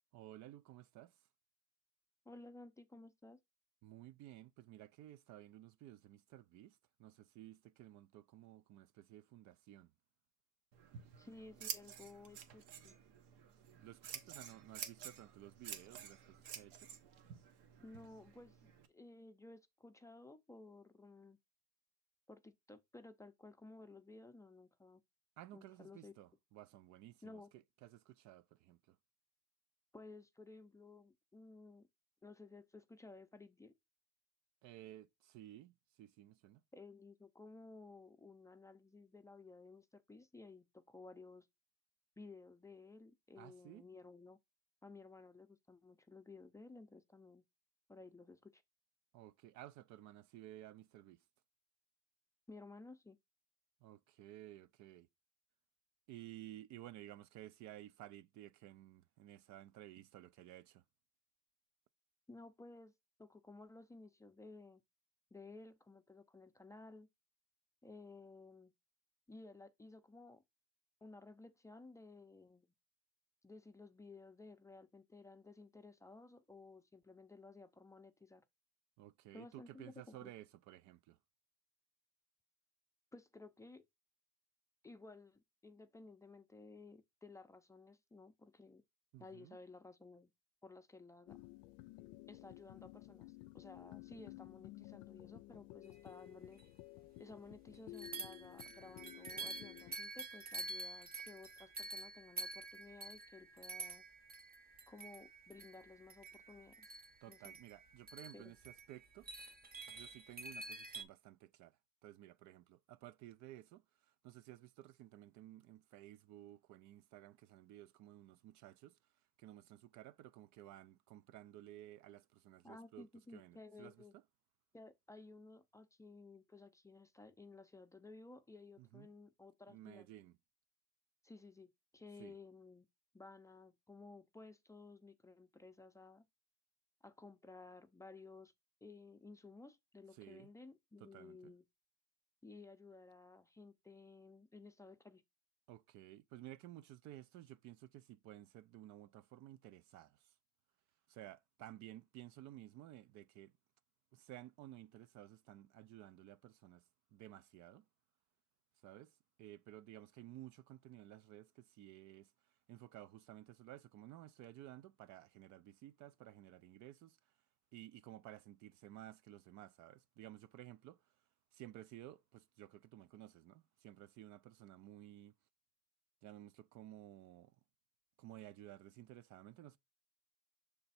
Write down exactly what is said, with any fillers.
Hola Lu, ¿cómo estás? Hola Santi, ¿cómo estás? Muy bien, pues mira que estaba viendo unos videos de míster Beast. No sé si viste que él montó como, como una especie de fundación. Sí, sí, algo escuché. ¿Lo escuchaste? O sea, ¿no, no has visto de pronto los videos y las cosas que ha hecho? No, pues eh, yo he escuchado por, mm, por TikTok, pero tal cual como ver los videos, no, nunca, Ah, ¿nunca los nunca has los he visto. visto? Buah, son buenísimos. No, ¿Qué, qué has escuchado, por ejemplo? pues por ejemplo, mm, no sé si has escuchado de Farid Dieck. Eh, sí, sí, sí, me suena. Él hizo como un análisis de la vida de míster Beast y ahí tocó varios videos de él. Ah, Eh, sí. mi hermano, a mi hermano le gustan mucho los videos de él, entonces también por ahí los escuché. Ok. Ah, o sea, tu hermana sí ve a míster Beast. Mi hermano sí. Ok, ok. Y, y bueno, digamos que decía ahí Farid Dieck en, en esa entrevista o lo que haya hecho. No, pues tocó como los inicios de, de él, cómo empezó con el canal, eh, y él ha- hizo como una reflexión de, de si los videos de él realmente eran desinteresados o simplemente lo hacía por monetizar. Ok, Fue ¿tú qué bastante piensas interesante. sobre eso, por ejemplo? Pues creo que igual, independientemente de, de las razones, ¿no? Porque nadie Ujú. sabe las razones por las que él la haga. Está ayudando a personas. O sea, sí, está monetizando y eso, pero pues está dándole esa monetización que haga grabando o ayudando a gente, pues ayuda a que otras personas tengan la oportunidad y que él pueda como brindarles más oportunidades. No Total, sé mira, yo por ejemplo en qué. ese aspecto, yo sí tengo una posición bastante clara. Entonces, mira, por ejemplo, a partir de eso, no sé si has visto recientemente en, en Facebook o en Instagram que salen videos como de unos muchachos que no muestran su cara, pero como que van comprándole a las personas los Ah, sí, sí, productos que sí, venden. ¿Sí lo has que, visto? que hay uno aquí, pues aquí en esta, en la ciudad donde vivo y hay otro Ujú. en otra ciudad. Medellín, Sí, sí, sí, sí. que mm, van a como puestos, microempresas a a comprar varios eh, insumos de lo que Sí, venden totalmente. y, y ayudar a gente en, en estado de calle. Ok, pues mira que muchos de estos yo pienso que sí pueden ser de una u otra forma interesados. O sea, también pienso lo mismo de, de que sean o no interesados están ayudándole a personas demasiado, ¿sabes? Eh, pero digamos que hay mucho contenido en las redes que sí es enfocado justamente solo a eso, como no, estoy ayudando para generar visitas, para generar ingresos y, y como para sentirse más que los demás, ¿sabes? Digamos yo, por ejemplo, siempre he sido, pues yo creo que tú me conoces, ¿no? Siempre he sido una persona muy llamémoslo como, como de ayudar desinteresadamente. No sé,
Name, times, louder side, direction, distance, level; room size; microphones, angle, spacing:
voice 1, 0.1-1.2 3.8-9.9 13.8-16.9 25.4-29.0 34.6-36.6 43.4-43.8 49.1-51.2 53.8-55.1 56.1-60.8 79.0-81.2 89.1-89.6 107.2-109.3 109.9-119.0 119.4-123.1 123.3-124.2 128.8-129.1 129.7-130.4 132.2-132.4 140.1-140.5 141.0-141.5 145.7-150.3 151.1-153.5 154.1-156.8 157.1-157.9 158.8-167.2 167.7-171.0 171.5-175.3 176.2-177.6 178.2-179.8, right 14 dB, 55° right, 0.4 m, -55 dB
voice 2, 2.3-3.4 11.2-12.9 17.8-21.4 22.3-25.0 25.5-26.1 27.2-27.5 29.9-31.9 32.2-33.7 36.7-41.5 42.2-44.4 44.8-47.4 47.9-48.6 52.5-53.2 62.3-62.9 63.2-64.8 65.3-67.1 67.8-68.7 69.3-70.4 71.0-72.7 73.4-78.4 79.3-80.3 83.1-83.9 84.8-88.8 89.2-90.3 90.6-91.4 92.3-96.7 97.2-104.0 104.9-106.9 107.3-107.6 108.3-108.5 122.6-124.1 124.7-130.1 131.2-132.8 133.1-136.3 137.0-138.5 138.8-141.6 142.4-145.2, left 3 dB, 10° left, 0.5 m, -56 dB
Scissors, 10.7-18.9, right 8 dB, 80° right, 1.1 m, -50 dB
sound 1, 91.3-100.0, left 18 dB, 80° left, 0.5 m, -54 dB
sound 2, 96.3-96.4 96.6-96.7 97.9-111.0, right 2 dB, 25° right, 0.8 m, -48 dB
6.6 x 3.4 x 4.2 m
cardioid pair, 125°, 34 cm